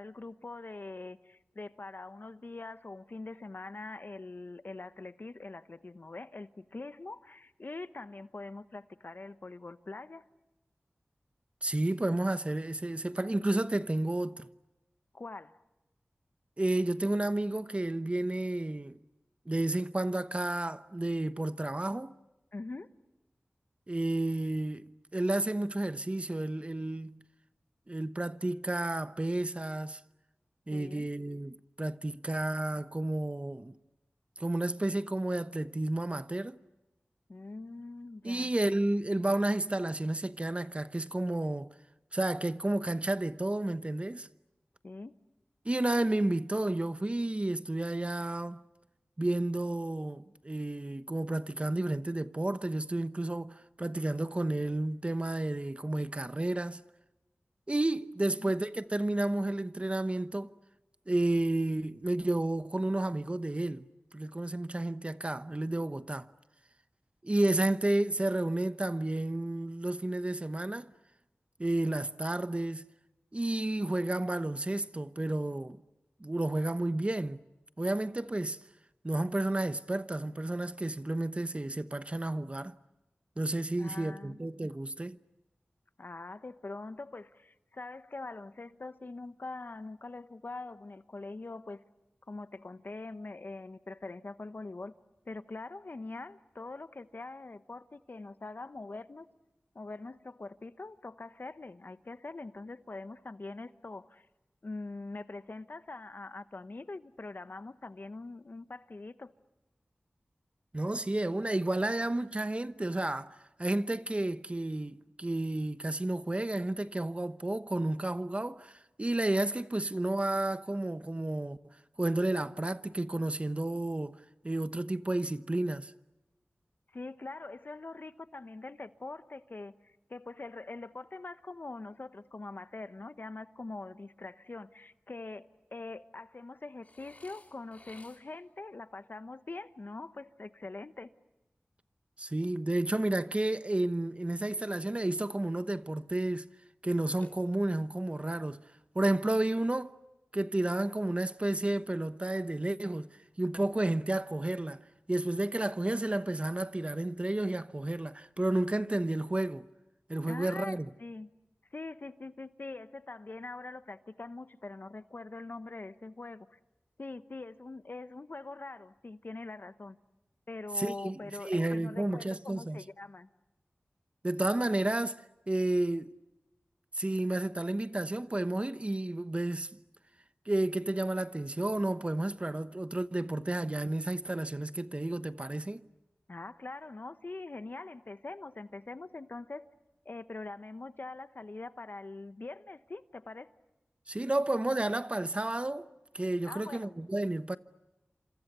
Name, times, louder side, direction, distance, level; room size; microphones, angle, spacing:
voice 1, 0.0-10.2 15.1-15.6 22.5-22.9 30.7-31.1 37.3-38.5 44.8-45.1 58.2-58.6 83.8-84.4 86.0-91.8 92.3-94.9 95.3-99.3 99.7-104.3 104.6-109.3 126.9-141.1 160.3-161.3 161.7-166.6 167.0-170.0 170.5-173.3 186.3-189.7 190.0-193.5 196.4-196.9, left 3 dB, 55° left, 1.1 m, -43 dB
voice 2, 11.6-14.5 16.6-19.0 19.5-22.1 23.9-27.2 27.9-30.0 30.7-33.7 34.4-36.6 38.2-41.7 42.1-44.3 45.6-48.6 49.2-56.8 57.7-60.5 61.1-63.9 64.1-66.3 67.2-70.9 71.6-72.9 73.3-75.8 76.2-77.4 77.8-78.6 79.0-82.8 83.4-85.2 110.7-124.2 124.4-125.9 142.2-146.5 146.8-148.6 148.9-150.0 150.3-154.8 155.1-159.7 160.1-160.9 170.8-172.8 174.2-176.1 176.9-179.7 180.5-185.8 194.1-195.9 196.1-197.6, right 1 dB, 30° right, 1.0 m, -31 dB
Burping eructation, 136.8-138.5 147.2-148.0, left 2 dB, 40° left, 3.8 m, -56 dB
29.5 x 26.5 x 6.8 m
cardioid pair, 40°, 4 cm